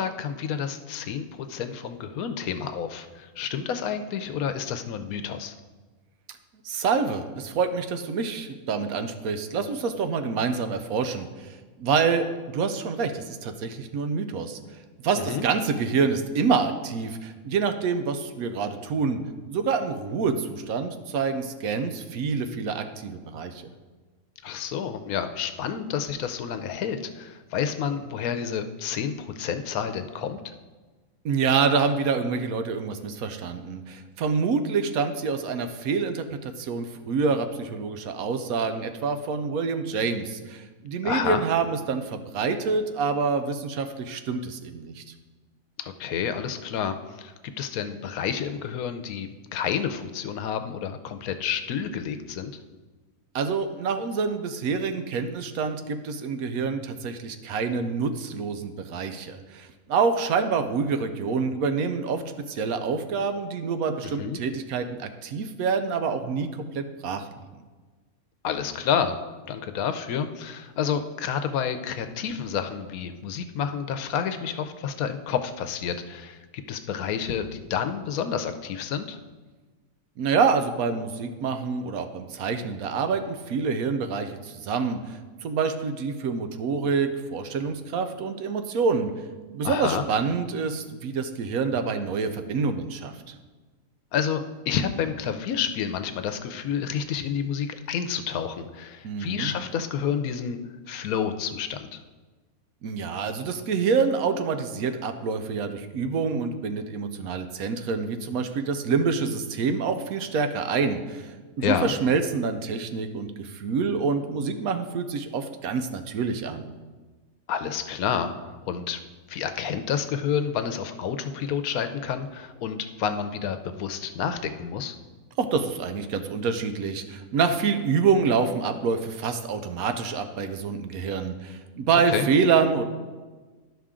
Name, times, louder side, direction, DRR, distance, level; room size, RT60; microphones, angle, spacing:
voice 1, 0.0-5.5 15.1-15.4 24.4-30.5 41.0-41.4 45.8-52.6 64.2-64.4 68.4-69.2 69.5-79.2 89.6-90.0 94.1-100.6 100.9-102.0 111.6-111.9 117.5-119.0 119.3-125.0 132.1-132.3, left 7 dB, 75° left, 9 dB, 1.1 m, -29 dB
voice 2, 6.6-12.3 12.5-14.6 15.0-19.2 19.5-23.6 31.2-45.0 53.3-62.2 62.5-67.3 80.2-89.1 89.5-93.1 99.0-99.5 102.8-111.3 111.6-116.7 125.4-132.8, right 5 dB, 75° right, 8 dB, 1.1 m, -27 dB
11.5 x 5.8 x 3.7 m, 1.3 s
omnidirectional pair, 1.5 m